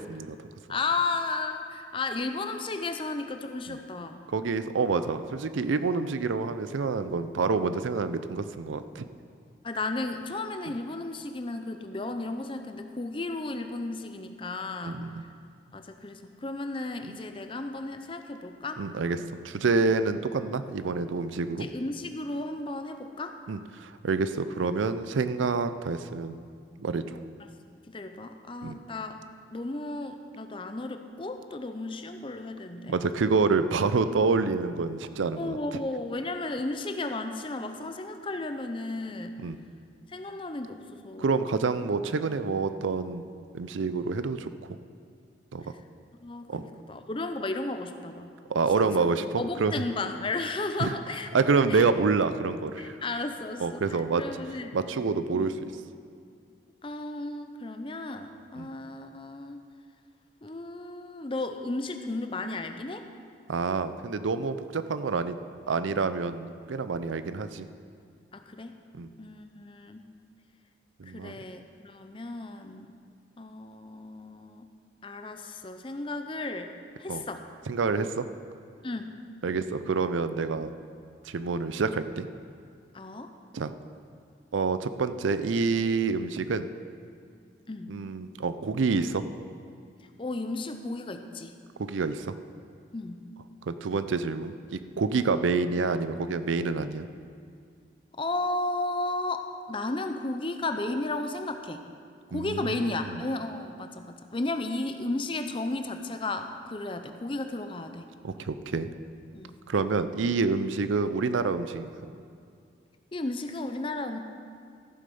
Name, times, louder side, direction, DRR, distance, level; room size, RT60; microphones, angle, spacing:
voice 1, 0.7-4.2 9.6-15.0 15.7-18.8 21.6-23.4 27.7-29.1 29.5-32.9 35.4-39.4 40.1-41.4 46.2-48.3 48.8-51.3 51.7-51.8 52.8-54.8 55.3-55.5 56.8-59.6 60.4-63.1 68.3-68.8 69.2-70.1 71.1-73.0 73.4-74.7 75.0-76.7 77.0-77.5 78.8-79.1 82.9-83.3 87.7-87.9 90.2-91.5 92.9-93.2 98.2-101.8 102.3-108.1 109.3-109.6 113.1-114.2, left 2 dB, 25° left, 7 dB, 0.6 m, -34 dB
voice 2, 4.3-9.0 14.8-15.1 17.0-17.2 18.8-19.2 19.4-21.7 23.5-26.4 26.8-27.2 28.6-28.8 32.9-35.6 39.4-39.6 41.2-44.5 45.5-45.7 46.5-46.6 48.5-49.7 50.8-50.9 51.3-53.0 53.6-54.4 54.7-55.7 58.6-58.7 63.5-65.4 65.7-67.7 69.0-69.1 71.0-71.4 77.1-77.2 77.7-78.3 79.4-80.7 81.3-82.3 83.5-83.7 84.5-86.7 87.9-89.2 91.8-92.3 93.7-97.1 102.3-103.2 108.2-108.9 109.7-111.9, right 4 dB, 90° right, 12 dB, 0.5 m, -27 dB
14.0 x 7.6 x 5.4 m, 2.3 s
head